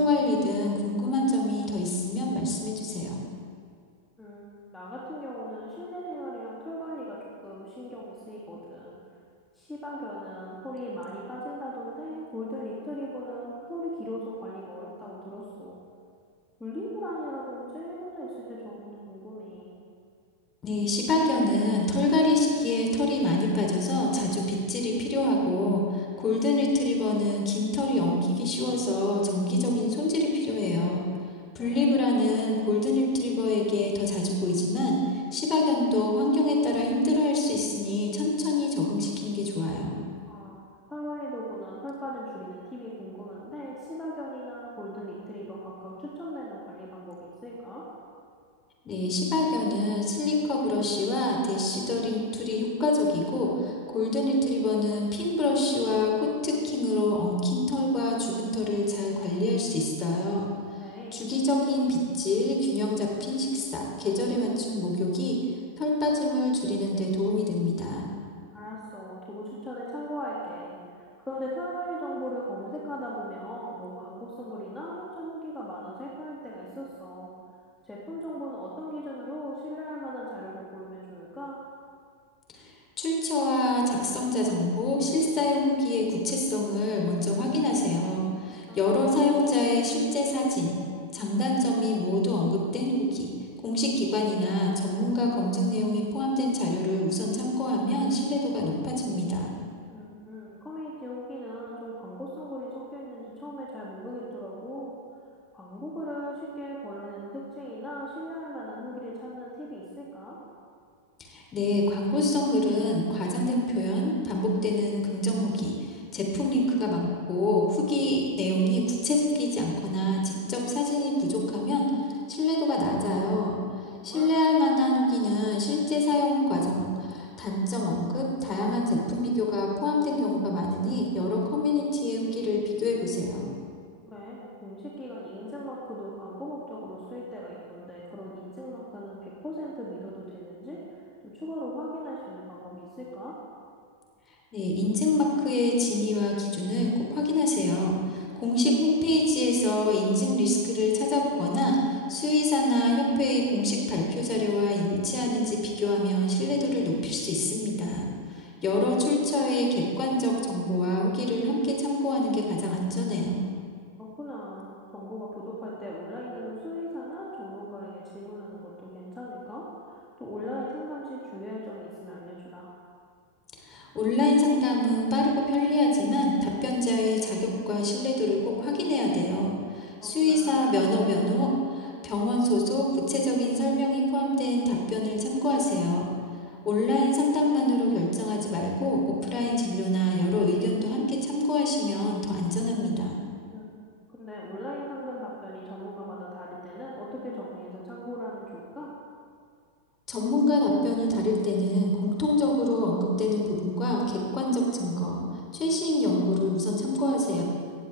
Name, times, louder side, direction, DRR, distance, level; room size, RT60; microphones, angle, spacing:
voice 1, 0.0-3.2 20.6-31.0 31.5-40.0 48.8-60.5 61.1-65.4 65.8-68.1 83.0-90.8 91.1-93.3 93.6-99.5 111.3-121.9 122.3-123.6 124.0-133.5 144.5-158.1 158.3-163.4 173.7-186.1 186.6-193.2 200.1-205.3 205.5-207.4, left 1 dB, 25° left, -1 dB, 3.3 m, -26 dB
voice 2, 4.2-9.0 9.5-15.8 16.6-19.7 31.6-31.9 40.2-47.8 60.8-61.2 68.5-77.3 77.8-81.6 88.7-89.1 99.9-105.0 105.5-110.4 123.9-124.3 134.1-140.8 141.2-143.4 148.9-149.0 164.0-172.7 180.0-180.7 193.4-193.6 194.1-198.9, equal, 10° left, -7 dB, 2.4 m, -38 dB
18.0 x 15.0 x 3.5 m, 2.1 s
figure-of-eight pair, 90°, 0 cm